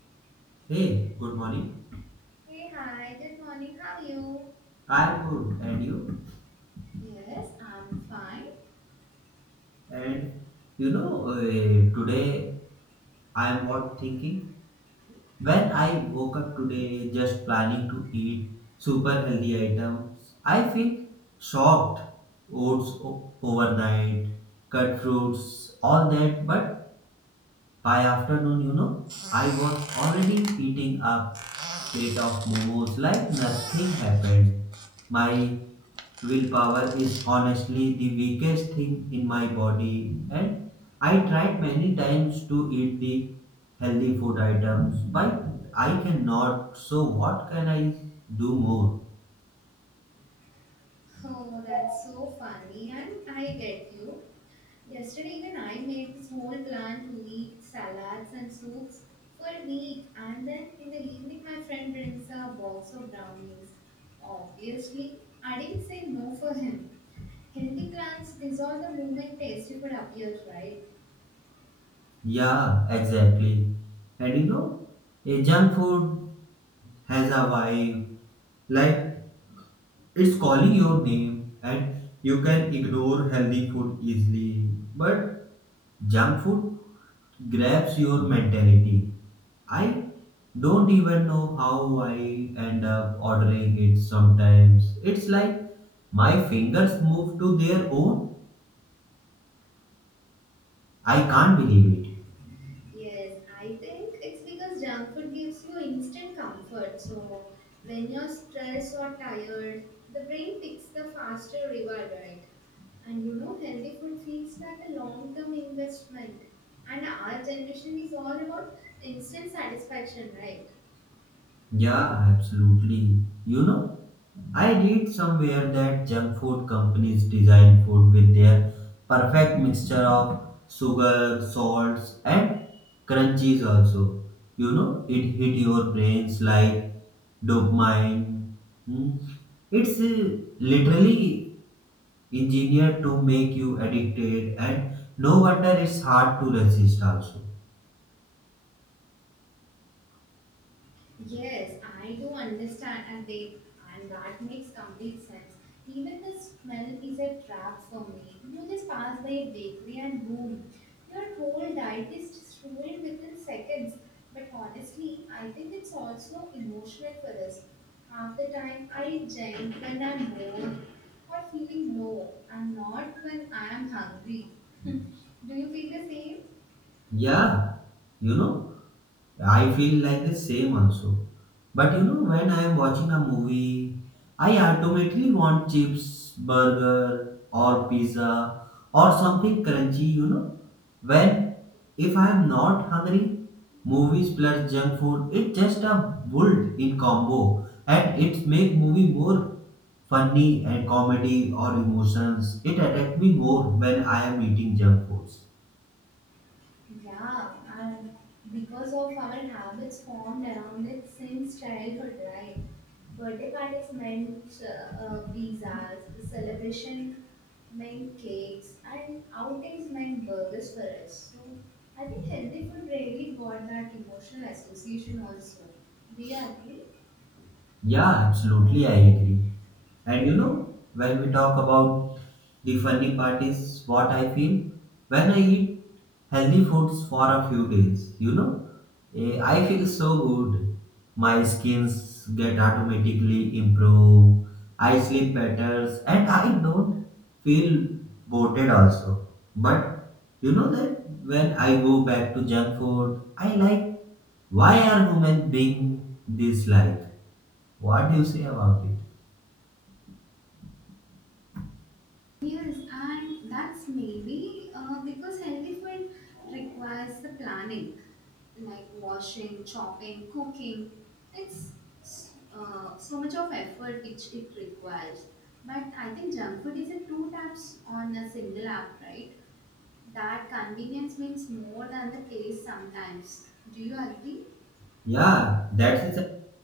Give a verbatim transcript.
Hey, good morning. Hey, hi, good morning. How are you? I'm good, and you? Yes, I'm fine. And you know, uh, today I'm what thinking. When I woke up today, just planning to eat super healthy items, I feel shocked. Oats o- overnight, cut fruits, all that. But by afternoon, you know, I was already eating a plate of momos like nothing happened. My willpower is honestly the weakest thing in my body, and I tried many times to eat the healthy food items, but I cannot. So, what can I do more? Oh, that's so funny, and I get you. Yesterday, even I made this whole plan to eat salads and soups for a week, and then in the evening, my friend brings a box of brownies. Obviously, I didn't say no for him. Healthy plans dissolve the moment tasty food appears, right? Yeah, exactly. And you know, a junk food has a vibe like it's calling your name, and you can ignore healthy food easily. But junk food grabs your mentality. I don't even know how I end up ordering it sometimes. It's like my fingers move to their own. I can't believe it. Yes, I think it's because junk food gives you instant comfort. So when you're stressed or tired, the brain picks the faster reward, right? And you know, healthy food feels like a long term investment. And our generation is all about instant satisfaction, right? Yeah, absolutely. You know, I read somewhere that junk food companies design food with their perfect mixture of sugar, salts, and crunchies also. You know, it hit your brains like dopamine. Hmm. It's uh, literally engineered to make you addicted, and no wonder it's hard to resist also. Yes, I do understand and they and that makes complete sense. Even the smell is a trap for me. You just pass by a bakery and boom, your whole diet is just ruined within seconds. But honestly, I think it's also emotional for us. Half the time I eat junk when I'm bored or feeling low and not when I am hungry. Do you feel the same? Yeah, you know, I feel like the same also. But you know, when I am watching a movie, I automatically want chips, burger, or pizza, or something crunchy, you know. When if I am not hungry, movies plus junk food, it's just a build in combo, and it make movie more funny and comedy or emotions. It attack me more when I am eating junk foods. Yeah, and because of our habits formed around it since childhood, right? Birthday parties meant uh, uh, pizzas, celebration meant cakes, and outings meant burgers for us. So I think healthy food really got that emotional association also. Do you agree? Yeah, absolutely, I agree. And you know, when we talk about the funny part is what I feel when I eat healthy foods for a few days, you know, eh, I feel so good. My skins get automatically improve. I sleep better, and I don't feel bloated also. But you know that when I go back to junk food, I like why are human being this like? What do you say about it? Yes, and that's maybe uh, because healthy food requires the planning, like washing, chopping, cooking. It's uh, so much of effort which it requires. But I think junk food is a two taps on a single app, right? That convenience means more than the taste sometimes. Do you agree? Yeah, that is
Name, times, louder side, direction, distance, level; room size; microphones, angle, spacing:
voice 1, 0.7-1.7 4.9-6.1 9.9-10.4 10.8-12.6 13.3-14.5 15.4-18.5 18.8-20.1 20.4-21.0 21.4-22.0 22.5-24.2 24.7-26.8 27.8-29.0 29.3-31.3 31.9-34.5 35.1-35.6 36.2-40.6 41.0-43.3 43.8-48.0 48.3-48.9 51.7-51.9 72.2-73.7 74.2-74.8 75.2-76.2 77.1-78.0 78.7-79.1 80.2-85.3 86.0-86.7 87.4-89.0 89.7-90.1 90.5-95.6 96.1-98.2 101.0-102.1 121.7-123.2 123.4-123.9 124.3-128.7 129.1-130.4 130.7-132.6 133.1-134.1 134.6-136.8 137.4-138.4 138.9-139.3 139.7-141.4 142.3-147.3 177.1-177.7 178.2-178.6 179.4-181.1 181.7-183.9 184.4-188.6 188.9-190.5 191.0-191.5 192.0-193.4 193.8-197.6 197.9-199.5 200.1-205.2 227.8-229.5 230.1-230.7 230.9-232.1 232.6-234.6 235.1-235.7 236.3-238.6 239.1-240.7 241.2-244.4 244.8-246.9 247.4-248.0 248.3-249.1 249.5-250.0 250.4-253.9 254.5-257.0 257.8-258.9 261.5-261.7 266.4-266.5 285.0-286.2, equal, 65° right, 0.8 m, -22 dB
voice 2, 2.5-4.5 6.9-8.6 14.2-14.4 15.0-15.5 51.1-58.9 59.4-63.7 64.2-70.8 101.3-101.4 102.3-112.4 113.0-116.5 116.8-120.8 121.3-121.6 151.0-163.9 164.3-167.6 168.0-176.4 206.6-212.7 213.1-217.2 217.7-221.6 221.9-225.7 226.1-226.9 227.3-227.5 228.6-228.8 262.4-268.1 268.5-270.9 271.3-271.7 272.0-275.2 275.6-279.5 280.0-284.6, equal, 40° right, 1.1 m, -37 dB
Squeak, 29.1-30.5 31.3-35.1 35.3-37.3, right 4 dB, 25° right, 0.3 m, -38 dB
3.7 x 2.3 x 4.0 m
head